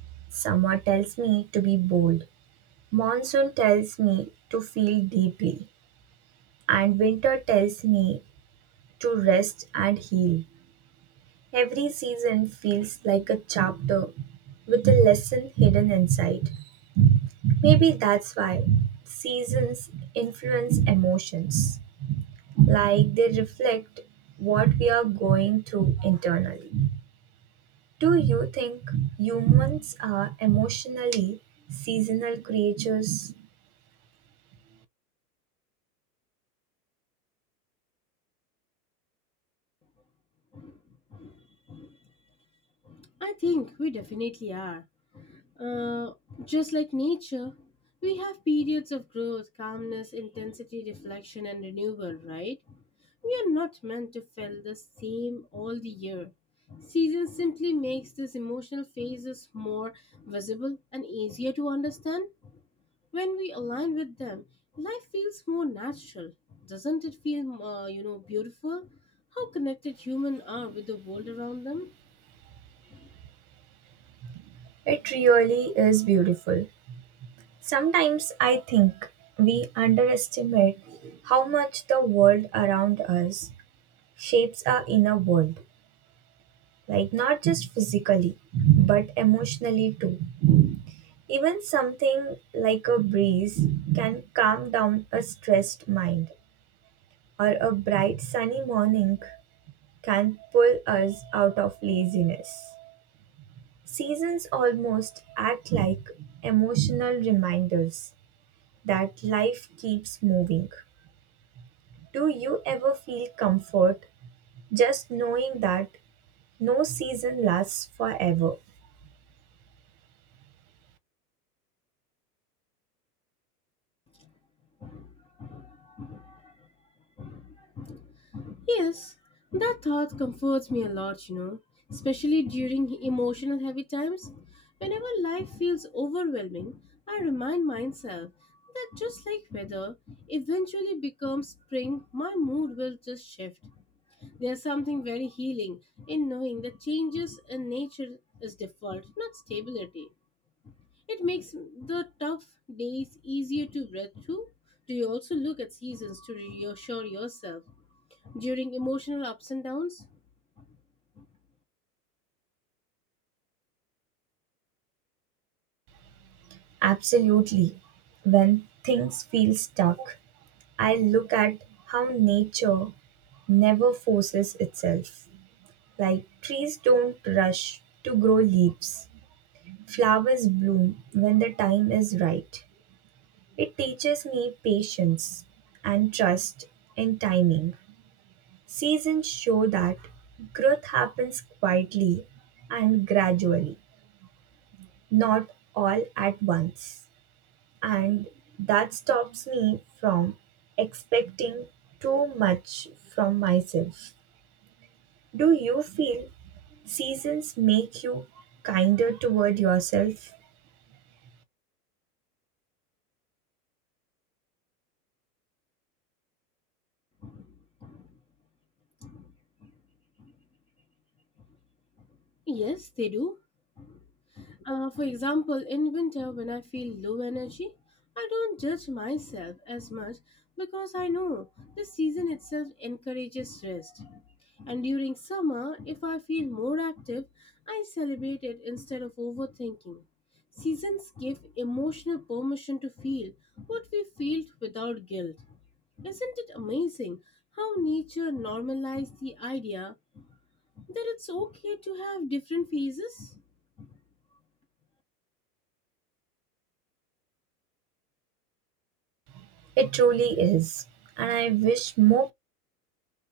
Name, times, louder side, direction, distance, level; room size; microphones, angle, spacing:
voice 1, 0.4-2.2 2.9-5.7 6.7-8.2 9.0-10.4 11.5-14.2 14.7-16.6 17.0-18.9 19.2-22.3 22.5-23.8 24.4-26.9 28.0-31.4 31.7-33.3 74.9-76.7 77.7-79.0 79.4-83.5 84.2-85.5 86.9-90.9 91.3-96.3 97.4-99.4 100.0-102.8 103.9-105.1 105.4-106.0 106.4-108.0 108.8-110.8 112.1-114.0 114.7-115.9 116.6-118.5 166.8-167.8 168.2-170.1 170.8-171.6 171.9-172.9 173.5-175.0 176.0-177.8 178.0-179.0 179.7-182.6 183.6-185.4 185.8-186.5 187.0-187.7 188.7-190.0 190.4-192.2 192.7-193.7 195.1-195.5 195.7-196.9 197.8-198.3 198.6-200.3 200.8-201.7 202.0-202.9 203.2-204.1 205.3-206.3 206.9-208.2 208.6-210.3 259.8-260.8 261.2-262.3, right 9 dB, 40° right, 0.9 m, -24 dB
voice 2, 41.1-41.4 41.7-41.9 42.9-44.8 45.1-47.5 48.0-52.8 53.2-56.3 56.7-62.3 63.1-64.4 64.8-66.3 66.7-68.9 69.3-71.9 72.9-73.1 124.2-124.3 124.8-125.1 125.4-126.5 127.2-129.1 129.5-131.6 131.9-136.8 137.1-138.3 138.7-143.5 144.2-150.1 151.1-154.5 154.9-157.6 158.2-160.1 161.2-161.3 217.2-217.4 217.8-218.0 219.0-219.3 219.6-219.7 222.5-223.4 223.8-224.0 224.3-227.7 228.2-230.2 230.6-234.2 234.6-240.0 240.6-245.3 246.0-247.2 247.5-249.9 250.8-253.4 253.8-253.9, left 2 dB, 15° left, 0.5 m, -32 dB
3.3 x 2.6 x 3.5 m
hypercardioid pair, 100°, 48 cm